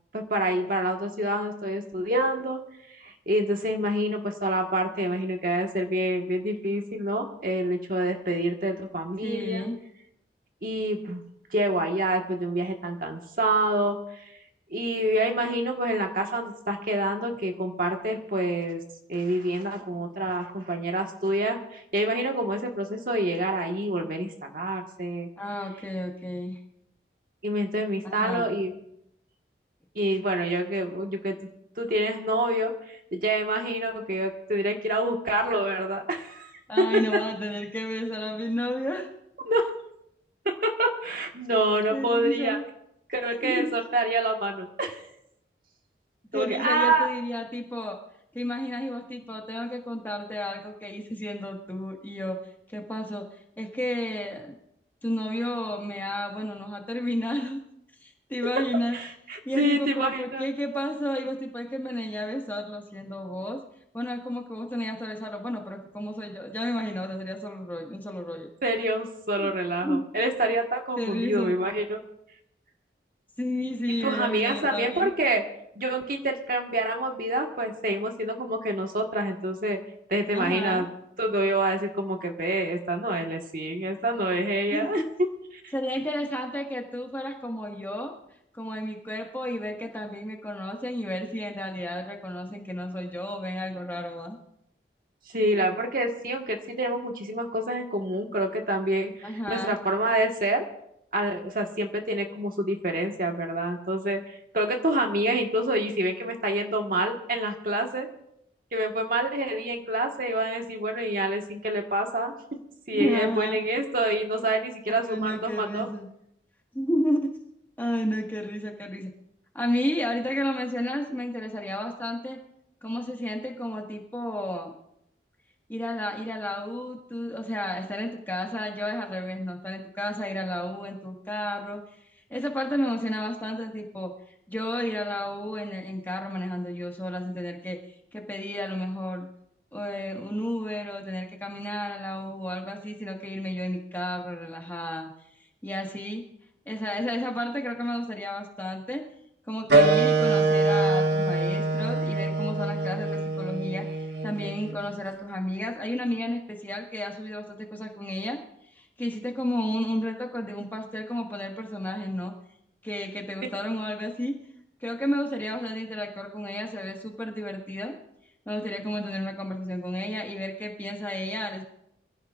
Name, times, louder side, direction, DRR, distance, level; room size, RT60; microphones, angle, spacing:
voice 1, 0.1-2.6 3.0-9.6 10.6-11.2 11.5-14.2 14.7-18.8 19.1-25.3 27.4-28.7 29.9-31.4 31.8-36.5 36.8-37.2 39.4-39.7 40.4-42.6 43.1-45.0 46.3-47.1 58.4-60.4 68.6-72.0 74.0-75.4 75.7-79.8 80.1-80.9 81.2-85.0 85.5-85.7 95.3-100.6 101.1-108.1 108.7-112.3 112.9-115.9, right 1 dB, 50° right, 2 dB, 1.6 m, -27 dB
voice 2, 9.2-9.8 25.4-26.6 28.0-28.5 36.7-39.1 41.9-42.6 43.4-43.7 46.3-48.0 48.3-52.4 52.7-53.2 53.6-54.5 55.0-57.6 58.0-59.0 59.4-63.6 63.9-68.5 69.4-69.5 69.8-70.0 71.0-71.5 73.4-75.1 80.3-80.8 84.7-84.9 85.7-88.1 88.5-94.4 99.2-99.8 113.0-113.6 115.1-116.1 116.7-117.3 117.8-119.1 119.5-122.4 122.8-124.7 125.7-131.8 132.3-134.1 134.5-137.8 138.1-139.3 139.7-145.1 145.6-146.2 146.6-149.0 149.5-158.4 158.7-162.3 162.8-164.3 164.8-167.9 168.4-171.6, equal, 10° left, 1 dB, 1.7 m, -32 dB
sound 1, 149.7-154.8, right 3 dB, 75° right, 1.6 m, -24 dB
24.0 x 16.0 x 2.5 m, 0.77 s
head